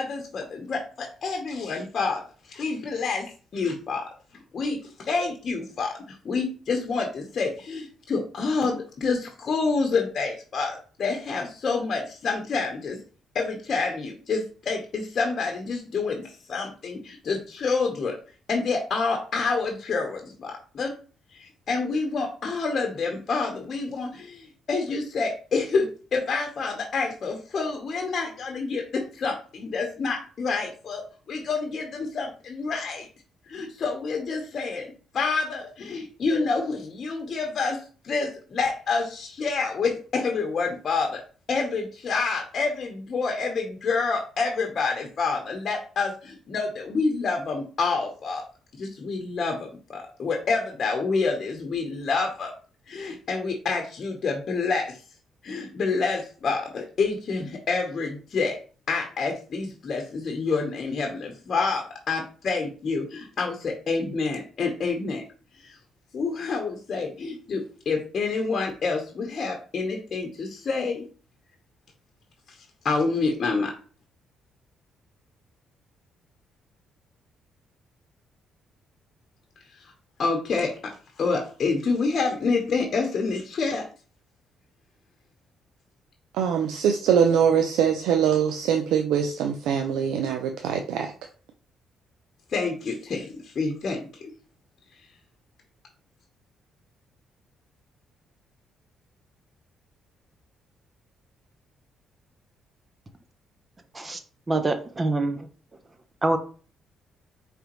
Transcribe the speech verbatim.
others, for the for everyone, Father. We bless you, Father. We thank you, Father. We just want to say to all the schools and things, Father, that have so much, sometimes just every time you just think it's somebody just doing something to children, and they're all our children, Father. And we want all of them, Father. We want, as you say, if, if our Father asks for food, we're not going to give them something that's not right for. We're going to give them something right. So we're just saying, Father, you know, when you give us this, let us share with everyone, Father. Every child, every boy, every girl, everybody, Father. Let us know that we love them all, Father. Just we love them, Father. Whatever thy will is, we love them. And we ask you to bless, bless, Father, each and every day. I ask these blessings in your name, Heavenly Father. I thank you. I would say amen and amen. Ooh, I would say, do, if anyone else would have anything to say, I will mute my mouth. Okay, well, do we have anything else in the chat? Um, Sister Lenora says, hello, Simply Wisdom family, and I reply back. Thank you, Tina. We thank you. Mother, um, I would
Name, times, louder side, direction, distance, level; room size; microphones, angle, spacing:
voice 1, 0.0-4.1 4.5-13.0 13.3-18.1 18.5-20.9 21.3-33.1 33.5-41.2 41.5-48.4 48.7-52.5 52.9-55.0 55.4-58.6 58.9-65.2 65.6-65.8 66.1-71.1 72.8-73.7 80.2-83.9 92.5-94.3, left 4 dB, 50° left, 0.9 m, -28 dB
voice 2, 86.3-91.1, right 8 dB, 85° right, 0.5 m, -23 dB
voice 3, 104.5-105.5 106.2-106.4, right 2 dB, 25° right, 0.7 m, -25 dB
4.8 x 3.4 x 3.0 m
cardioid pair, 90°, 0 cm